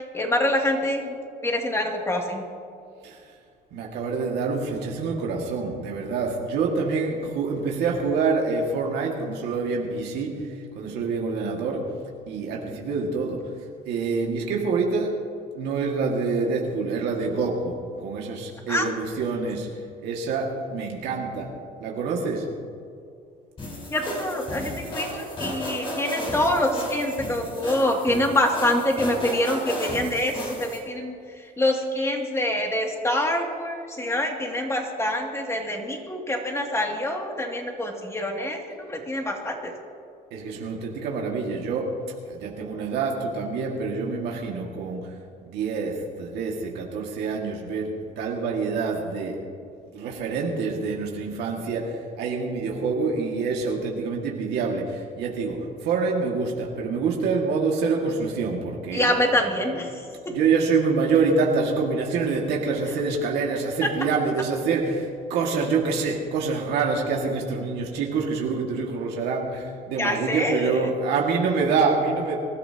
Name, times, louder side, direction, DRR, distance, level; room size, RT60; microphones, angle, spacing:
voice 1, 0.1-1.1 1.4-2.4 18.7-18.8 23.9-30.3 30.6-31.1 31.6-38.6 38.9-39.7 58.9-60.3 70.0-70.9, left 1 dB, 15° left, 1 dB, 2.5 m, -25 dB
voice 2, 3.7-11.9 12.3-13.5 13.9-15.2 15.5-21.5 21.8-22.5 40.3-41.9 42.3-45.1 45.5-49.4 49.9-59.1 60.3-72.4, right 4 dB, 80° right, -1 dB, 2.1 m, -26 dB
sound 1, 23.6-30.8, equal, 30° left, 4.6 m, -33 dB
25.0 x 13.5 x 2.9 m, 2.4 s
cardioid pair, 110°, 17 cm